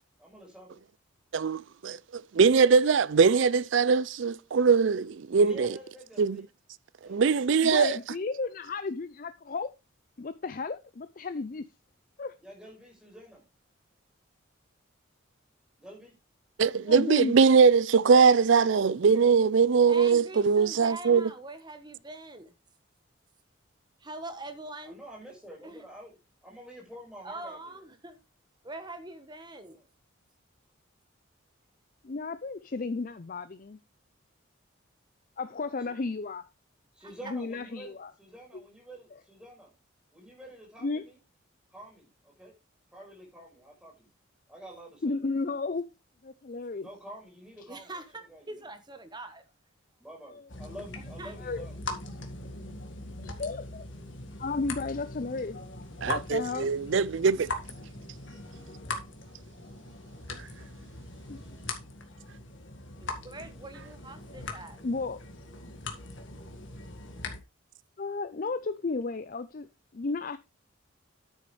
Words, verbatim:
Beni ada tak? Beni ada tak ada sekolah ini? Beni beni. Beer and how you drink alcohol? What the hell? What the hell is this? Ya Galbi Suzana. Galbi. Beni ada sukar sana. Beni beni ada perusahaan. Where have you been? Hello everyone. No, I missed her. I'm over here pouring my heart out. Where have you been? No, I've been chilling, not vibing. Of course, I know who you are. Susanna, you know who you are. Susanna, when you ready, Susanna, when you ready to talk hmm? to me, call me, okay? Privately call me. I'll talk to you. I got a lot to say. No, that's hilarious. No, call me. You need to call me. He said, I swear to God. Bye bye. I love you. I love you. I'll be right. That's hilarious. Uh, Well, uh, no, it took me away. I'll just, you know, I,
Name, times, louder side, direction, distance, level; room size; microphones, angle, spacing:
voice 1, 0.2-0.8 5.3-6.4 7.0-7.5 12.4-13.4 15.8-16.1 24.8-27.7 29.6-29.8 35.8-35.9 36.9-39.7 40.1-41.2 41.7-42.5 42.9-44.1 44.5-45.2 46.8-48.5 50.0-51.8, right 1 dB, 5° right, 5.1 m, -48 dB
voice 2, 1.3-5.7 6.2-6.5 7.1-8.0 16.6-21.3 56.0-57.5, right 5 dB, 65° right, 0.4 m, -22 dB
voice 3, 7.6-9.7 10.2-11.6 12.2-12.3 16.9-17.3 32.0-33.8 35.4-36.5 37.3-38.1 38.5-38.6 40.8-41.0 45.0-45.9 46.2-46.9 50.3-50.4 51.4-51.7 53.2-53.8 54.4-55.6 56.1-56.7 61.3-61.4 64.8-65.2 68.0-69.7 69.9-70.4, left 3 dB, 40° left, 0.5 m, -33 dB
voice 4, 19.9-22.5 24.0-25.0 25.6-25.8 27.2-28.2 28.6-29.8 37.0-37.1 47.7-49.4 51.0-51.3 63.0-64.8, right 2 dB, 20° right, 1.3 m, -43 dB
sound 1, 50.5-67.4, left 2 dB, 65° left, 1.9 m, -41 dB
10.0 x 8.5 x 3.3 m
head